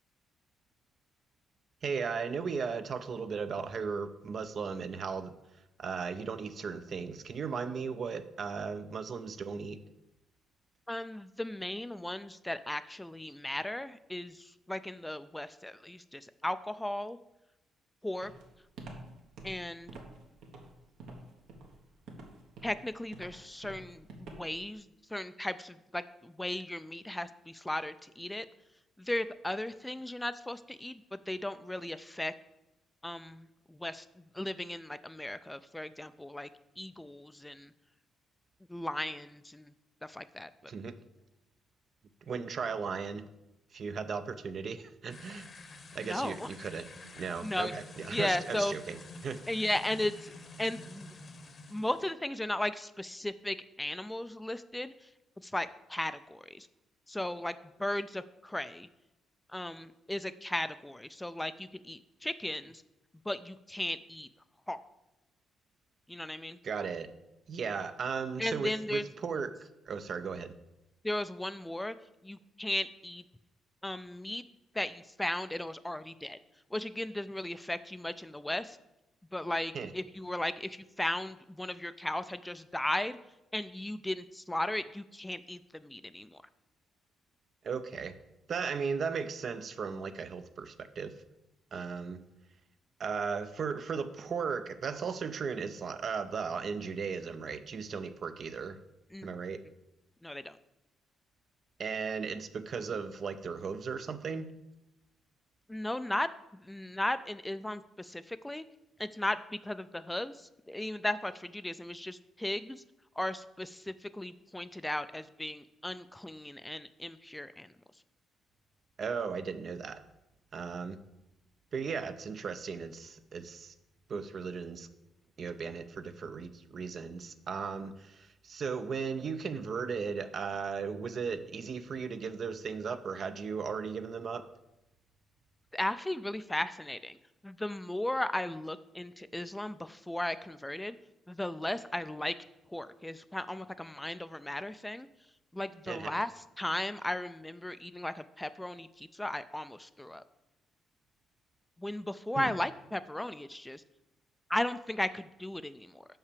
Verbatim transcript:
Hey, I know we uh, talked a little bit about how you're Muslim and how uh, you don't eat certain things. Can you remind me what uh, Muslims don't eat? Um, the main ones that actually matter is like in the West at least, is alcohol, pork, and technically there's certain ways, certain types of like way your meat has to be slaughtered to eat it. There's other things you're not supposed to eat, but they don't really affect um West living in like America, for example, like eagles and lions and stuff like that. But Wouldn't try a lion if you had the opportunity. I guess you, no. you couldn't. No. No, Okay. Yeah, I was, yeah, I was so joking. yeah, and it's and most of the things are not like specific animals listed. It's like categories. So like birds of prey um is a category. So like you could eat chickens, but you can't eat hawk. You know what I mean? Got it. Yeah. Um. So And then with there's with pork. Oh, sorry. Go ahead. there was one more. You can't eat um meat that you found and it was already dead, which again doesn't really affect you much in the West. But like Heh. if you were like if you found one of your cows had just died and you didn't slaughter it, you can't eat the meat anymore. Okay. That I mean that makes sense from like a health perspective. Um. Uh, for for the pork, that's also true in Islam, uh, the, in Judaism, right? Jews don't eat pork either. Am I Mm, right? no, they don't. And it's because of like their hooves or something. No, not not in Islam specifically. It's not because of the hooves. Even that's why for Judaism, it's just pigs are specifically pointed out as being unclean and impure animals. Oh, I didn't know that. Um, but yeah, it's interesting. It's it's both religions, you know, ban it for different re reasons. Um, so when you converted, uh, was it easy for you to give those things up, or had you already given them up? Actually really fascinating. The more I looked into Islam before I converted, the less I liked pork. It's kind of almost like a mind over matter thing. Like the last time I remember eating like a pepperoni pizza, I almost threw up. When before I Hmm. liked pepperoni, it's just I don't think I could do it anymore.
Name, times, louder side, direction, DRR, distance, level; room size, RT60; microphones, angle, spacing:
voice 1, 1.8-5.3 5.8-9.8 40.7-40.9 42.2-43.2 43.7-45.5 45.9-46.9 47.2-49.0 49.2-49.5 66.6-67.1 67.5-69.6 69.9-70.6 79.7-79.9 87.6-88.1 88.5-91.1 91.7-92.2 93.0-98.8 99.2-99.6 101.8-104.5 119.0-120.0 120.5-121.0 121.7-123.7 124.1-124.9 125.4-134.4 145.9-146.1 152.4-152.5, right 5 dB, 50° right, 10 dB, 0.6 m, -36 dB
voice 2, 10.9-17.2 18.0-18.3 19.4-19.9 22.6-24.9 25.1-28.5 29.0-32.3 33.0-34.1 34.3-36.5 36.8-37.7 38.7-39.7 40.0-40.5 46.1-46.5 47.4-47.7 48.1-48.7 49.5-50.3 50.6-51.1 51.7-54.9 55.4-56.7 57.1-58.9 59.5-62.8 63.3-64.3 64.7-64.8 66.1-66.6 68.4-69.0 71.0-71.9 72.2-73.2 73.8-74.4 74.7-76.4 76.7-78.8 79.3-83.2 83.5-86.4 99.1-99.3 100.2-100.6 105.7-106.3 106.6-108.6 109.0-112.8 113.2-117.7 135.7-137.2 137.4-140.9 141.3-142.4 142.7-145.1 145.5-146.3 146.6-150.2 151.8-153.8 154.5-156.0, left 1 dB, 10° left, 13 dB, 0.3 m, -36 dB
Walk footsteps, 18.2-24.7, right 2 dB, 85° right, 1.5 m, -48 dB
sound 1, 45.1-52.1, left 2 dB, 40° left, 0.9 m, -49 dB
5.7 x 5.6 x 6.7 m, 0.93 s
cardioid pair, 90°, 0 cm